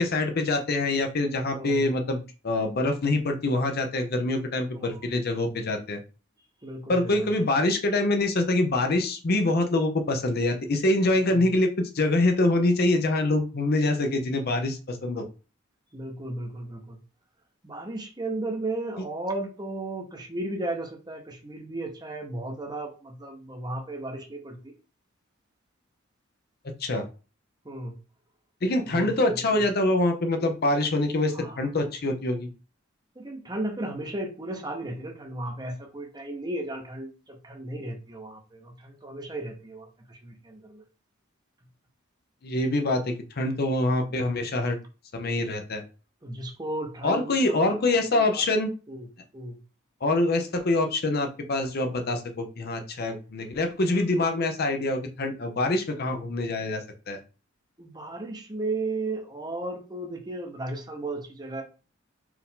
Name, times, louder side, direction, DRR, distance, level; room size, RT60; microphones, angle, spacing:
voice 1, 0.0-6.0 6.9-15.2 26.8-27.0 28.6-32.5 42.4-44.8 45.1-45.8 47.0-48.7 50.0-56.8 57.1-57.2, left 2 dB, 50° left, 5 dB, 0.6 m, -25 dB
voice 2, 1.6-1.9 4.7-5.1 6.6-7.3 11.1-11.5 15.9-17.0 17.6-24.7 27.6-27.9 28.8-29.6 31.3-31.6 33.1-40.8 46.2-48.4 48.9-49.1 49.3-49.6 57.8-61.6, right 2 dB, 20° right, 3 dB, 0.8 m, -35 dB
4.6 x 2.6 x 3.6 m, 0.34 s
head